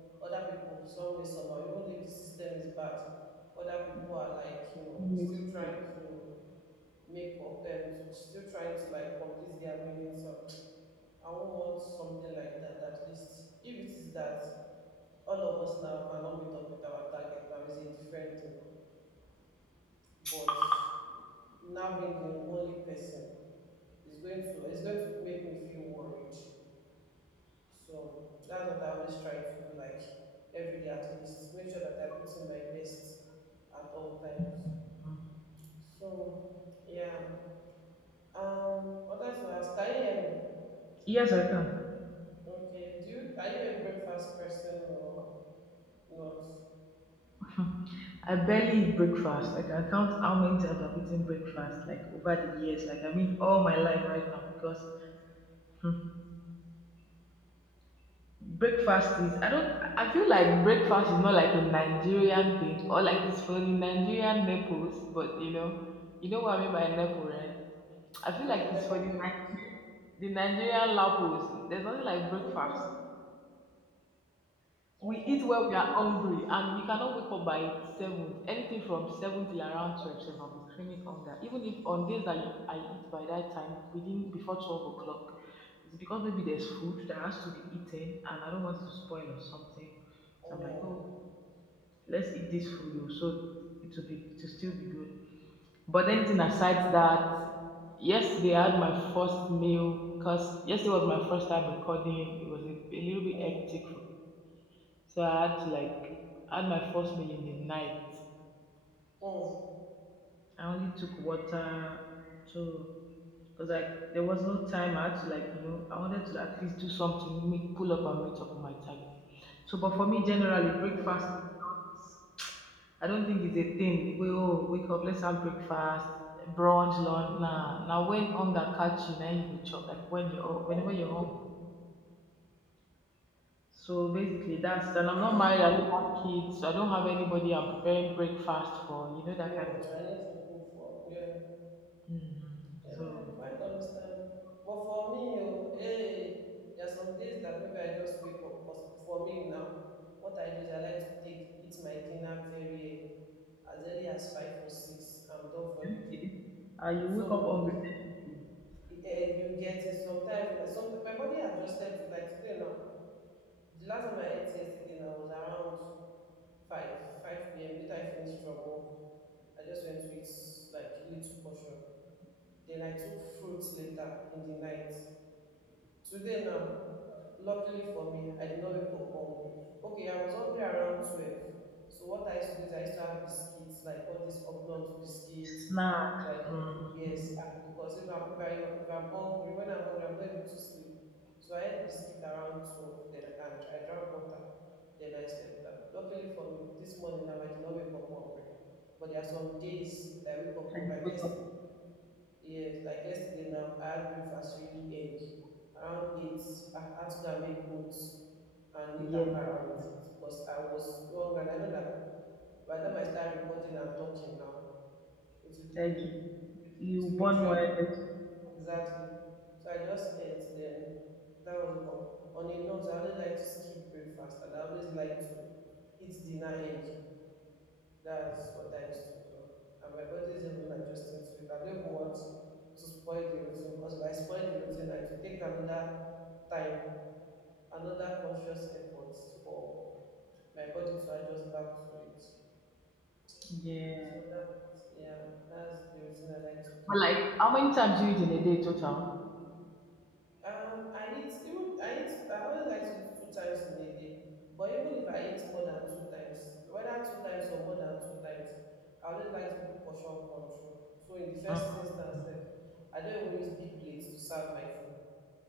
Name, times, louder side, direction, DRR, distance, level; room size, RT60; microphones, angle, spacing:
voice 1, 0.2-3.0 3.5-5.0 5.3-6.2 7.1-10.6 11.2-14.5 15.3-18.5 20.2-20.5 21.6-23.2 24.0-26.5 27.7-30.1 30.5-33.1 33.7-34.5 35.8-36.4 36.8-37.3 38.3-40.3 42.5-45.3 46.1-46.5 68.4-69.2 72.4-72.7 75.0-75.4 90.4-91.0 103.3-103.7 109.2-109.5 120.8-121.2 130.7-131.2 135.2-135.5 139.4-141.4 142.8-144.2 144.6-146.3 146.8-148.8 149.1-149.7 150.2-153.1 153.6-156.2 157.2-157.7 158.9-162.7 163.7-165.8 166.7-166.9 167.2-168.8 169.6-171.8 172.7-175.1 176.0-176.7 177.1-179.5 179.8-181.4 181.9-185.7 186.2-190.9 191.5-194.4 195.0-198.4 199.0-201.2 202.4-205.3 205.7-208.1 208.7-209.7 210.2-211.9 212.7-214.5 215.4-216.1 216.9-217.7 218.4-219.1 219.6-220.9 221.4-222.0 222.3-225.4 226.0-226.9 228.0-229.4 229.8-232.2 232.8-235.9 236.5-236.8 237.7-239.7 240.5-242.3 244.1-244.4 244.9-246.6 250.4-253.0 253.3-254.1 254.5-258.4 259.0-260.7 261.1-262.4 262.9-264.9, right 1 dB, 20° right, -6 dB, 2.8 m, -40 dB
voice 2, 20.2-20.8 34.6-34.8 35.0-35.2 41.1-41.7 47.4-55.1 55.8-56.0 58.4-65.8 66.2-67.5 68.2-68.6 68.9-69.7 70.2-72.7 75.0-89.9 90.5-91.0 92.1-93.4 93.9-95.1 95.9-97.3 98.0-103.5 105.2-105.9 106.5-107.9 110.6-112.0 112.5-112.8 113.6-119.0 119.3-121.3 121.6-121.7 122.4-122.5 123.0-126.1 126.4-131.2 133.7-139.7 142.1-143.3 155.8-156.0 156.2-156.3 156.8-157.7 158.2-158.4 185.4-186.1 186.5-186.9 200.7-200.9 201.2-201.3 209.0-209.4 215.8-215.9 216.8-217.9 239.7-239.9 243.5-244.2 246.9-249.1 261.5-261.6 262.1-262.2, equal, 5° left, -1 dB, 0.6 m, -31 dB
10.5 x 5.3 x 6.5 m, 2.1 s
head